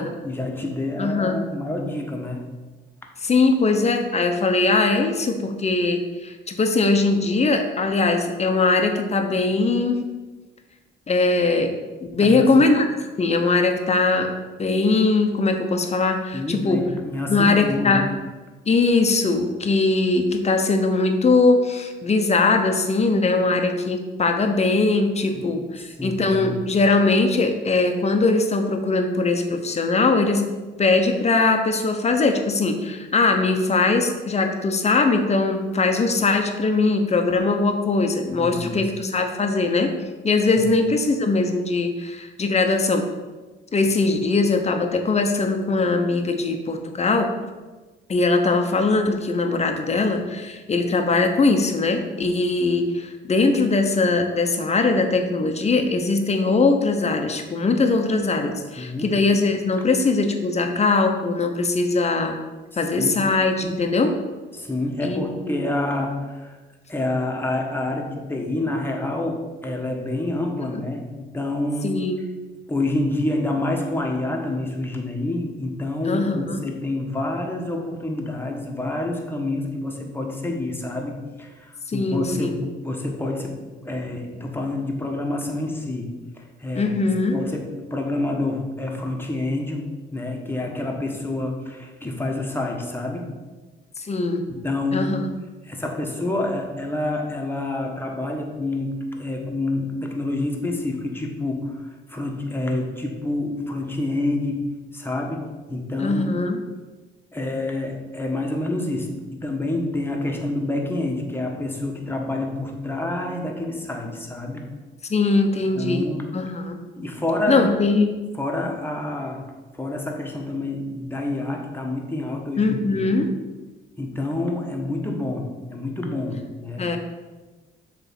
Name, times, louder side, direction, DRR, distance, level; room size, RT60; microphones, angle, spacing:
voice 1, 0.2-2.5 12.2-12.5 16.3-18.0 25.2-25.5 26.0-26.5 38.3-38.9 40.6-40.7 58.8-59.2 62.7-63.1 63.6-63.7 64.5-66.6 66.9-72.0 72.7-86.9 87.3-93.3 94.5-95.2 95.6-104.7 104.9-106.2 107.3-114.6 115.7-116.3 117.0-117.8 118.4-123.3 124.0-126.9, left 2 dB, 10° left, 1 dB, 1.3 m, -28 dB
voice 2, 1.0-1.4 3.2-10.0 11.1-11.7 12.1-12.9 13.2-14.3 14.6-16.8 17.3-18.0 18.7-30.4 30.8-39.9 40.2-43.1 43.7-47.3 48.1-62.4 62.8-64.1 65.0-65.3 71.8-72.2 76.0-76.6 81.9-82.6 86.7-87.4 94.0-94.4 94.9-95.2 106.0-106.6 115.1-116.1 116.3-116.8 117.5-118.1 122.6-123.3 126.8-127.0, left 3 dB, 35° left, 5 dB, 0.9 m, -21 dB
6.8 x 3.4 x 6.0 m, 1.2 s
cardioid pair, 90°, 20 cm